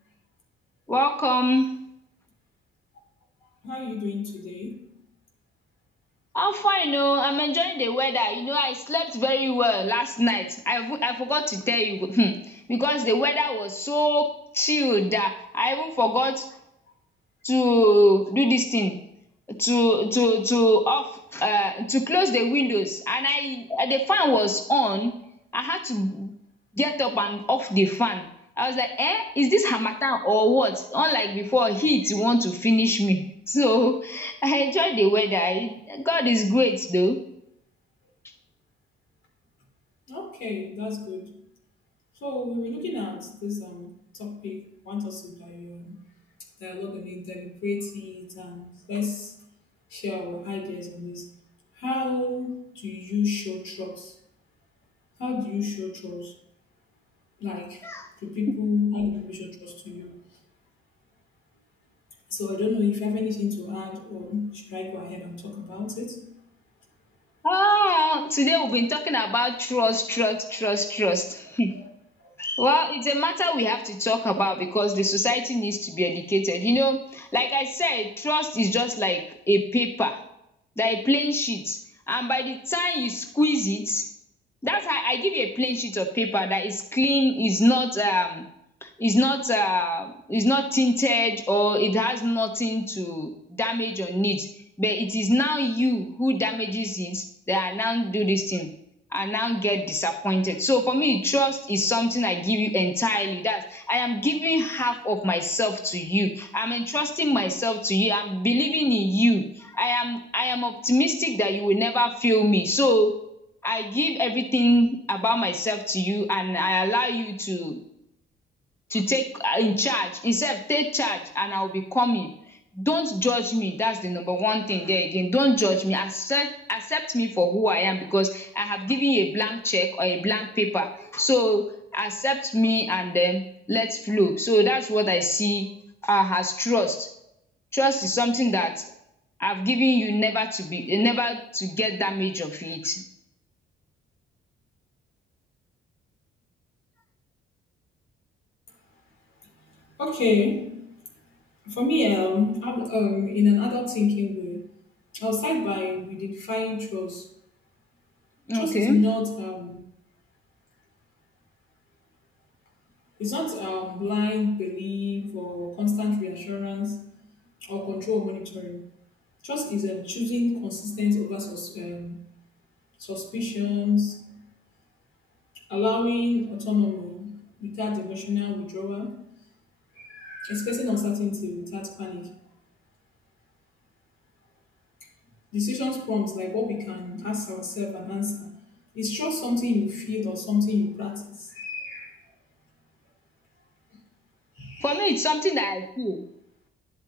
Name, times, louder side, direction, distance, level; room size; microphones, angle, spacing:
voice 1, 0.9-1.7 6.3-14.3 14.5-16.5 17.4-19.0 19.6-25.1 25.5-26.3 26.8-28.3 28.6-37.2 57.8-58.1 67.4-71.7 72.4-80.2 80.8-81.8 82.1-84.1 84.6-88.4 88.8-94.5 94.8-98.7 99.1-113.1 113.6-117.8 118.9-131.6 131.9-133.4 133.7-135.7 136.0-137.1 137.7-138.8 139.4-143.0 158.5-159.0 194.8-196.2, left 1 dB, 10° left, 1.1 m, -24 dB
voice 2, 3.6-4.9 40.1-41.3 42.2-43.9 44.2-46.0 46.6-49.3 49.9-51.3 51.8-54.1 55.2-56.3 57.4-57.8 58.2-60.1 62.3-66.2 150.0-150.8 151.6-154.6 155.1-157.2 158.5-159.8 163.2-167.1 167.6-168.8 169.4-172.2 173.0-174.2 175.7-179.2 180.0-182.3 185.5-188.5 188.9-192.2 194.6-195.2, left 4 dB, 80° left, 3.0 m, -28 dB
11.0 x 8.0 x 2.9 m
cardioid pair, 90°, 20 cm